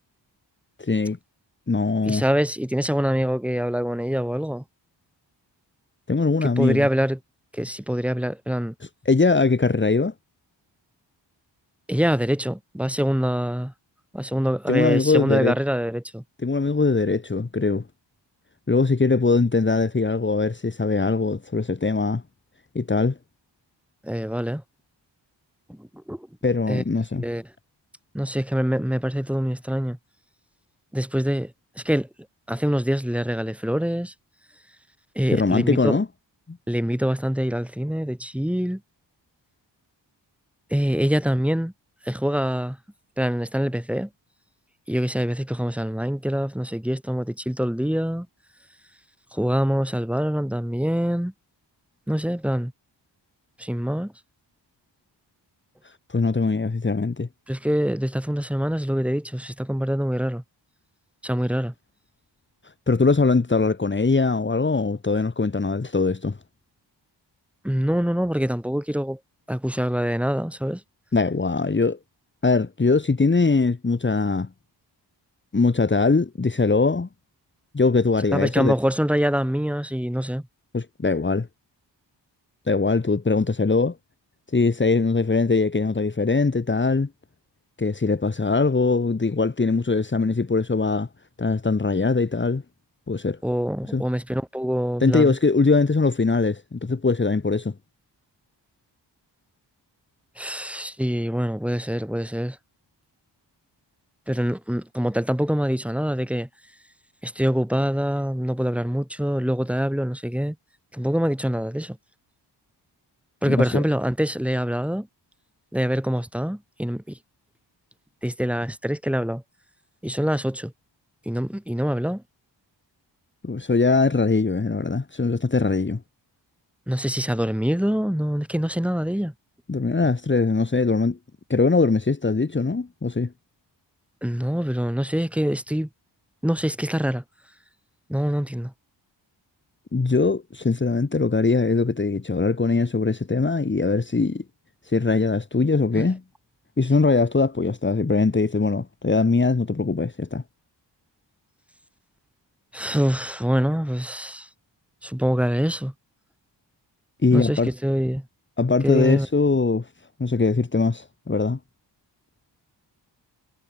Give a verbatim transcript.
Sí, ¿Y no. sabes, y tienes algún amigo que habla con ella o algo? Tengo algún Que podría amigo. hablar, que sí podría hablar, en plan, ¿Ella a qué carrera iba? ella derecho, va a segunda, a segundo, Tengo un de amigo de segundo de derecho. carrera de derecho. Tengo un amigo de derecho, creo. Luego, si quiere, puedo intentar decir algo, a ver si sabe algo sobre ese tema y tal. Eh, vale. Pero Eh, no sé. eh, no sé, es que me, me- me parece todo muy extraño. Después de, es que hace unos días le regalé flores, Qué eh, le romántico, invito, ¿no? le invito bastante a ir al cine de chill. Eh, ella también eh, juega, en plan, está en el P C. Y yo que sé, hay veces que jugamos al Minecraft, no sé qué, estamos de chill todo el día. Jugamos al Valorant también. No sé, en plan, sin más. Pues no tengo ni idea, sinceramente. Pero es que desde hace unas semanas es lo que te he dicho, se está comportando muy raro. O sea, muy raro. ¿Pero tú lo has hablado, intentado hablar con ella o algo? ¿O todavía no has comentado nada de todo esto? No, no, no, porque tampoco quiero acusarla de nada, ¿sabes? Da igual, yo. A ver, yo si tienes mucha. Mucha tal, díselo. Yo que tú haría Sabes que eso a lo de. mejor son rayadas mías y no sé. Pues da igual. Da igual, tú pregúntaselo. Si estáis nota diferente y que nota diferente, tal. Que si le pasa algo, de igual tiene muchos exámenes y por eso va tan, tan rayada y tal. Puede ser. O, Eso. o me espero un poco, en También te digo, es plan, que últimamente son los finales, entonces puede ser también por eso. sí, bueno, puede ser, puede ser. Pero no- mm, como tal tampoco me ha dicho nada de que estoy ocupada, no puedo hablar mucho, luego te hablo, no sé qué. Tampoco me ha dicho nada de eso. Porque, No por sé. ejemplo, antes le he hablado de ver cómo está y, no- y desde las tres que le he hablado y son las ocho y no, y no me ha hablado. Eso ya es rarillo, eh, la verdad. Eso es bastante rarillo. No sé si se ha dormido, no, es que no sé nada de ella. Dormir a las tres, no sé. duerme- Creo que no duerme siesta, has dicho, ¿no? ¿O sí? No, pero no sé, es que estoy, no sé, es que está rara. No, no entiendo. Yo, sinceramente, lo que haría es lo que te he dicho, hablar con ella sobre ese tema y a ver si, si es rayadas tuyas o qué. Y si son rayadas todas, pues ya está. Simplemente dices, bueno, rayadas mías, no te preocupes, ya está. Uf, bueno, pues supongo que haré eso. Y No sé, es que apar- estoy, aparte de que eso, no sé qué decirte más, la verdad.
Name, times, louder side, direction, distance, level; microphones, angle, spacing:
voice 1, 0.8-1.2 1.7-2.2 6.1-6.9 9.1-10.1 14.7-15.5 16.4-17.8 18.7-22.2 22.7-23.2 26.4-27.2 35.3-36.1 36.5-36.6 55.8-57.3 62.9-66.4 71.1-72.0 72.4-74.5 75.5-77.1 77.7-78.7 80.7-81.5 82.7-84.0 84.5-87.1 87.8-91.1 91.4-92.6 93.1-93.4 93.9-94.0 95.0-97.7 113.5-113.8 123.4-126.0 129.7-131.2 131.5-133.3 139.9-144.4 144.8-146.2 146.8-150.4 157.2-157.7 158.6-159.9 160.2-161.6, left 4 dB, 25° left, 2.3 m, -21 dB
voice 2, 2.0-4.6 6.4-7.2 7.5-8.7 11.9-13.7 14.1-16.2 24.0-24.6 25.7-26.3 26.7-26.8 27.2-27.4 28.1-30.0 30.9-32.1 32.5-34.1 35.1-36.0 36.7-38.8 40.7-41.7 42.0-42.8 43.2-44.1 44.9-48.3 49.3-51.3 52.1-52.7 53.6-54.1 57.5-60.4 61.2-61.7 67.6-69.2 69.5-70.8 78.3-80.4 93.4-95.4 100.4-102.6 104.3-106.5 107.2-110.5 110.9-112.0 113.4-115.1 115.7-117.2 118.2-119.4 120.0-120.7 121.2-122.2 126.9-129.3 134.2-135.9 136.4-137.2 138.1-138.7 145.9-146.1 152.7-154.5 155.0-155.9 157.3-158.2 158.8-159.3, equal, 5° right, 5.0 m, -25 dB
wide cardioid pair, 130°, 43 cm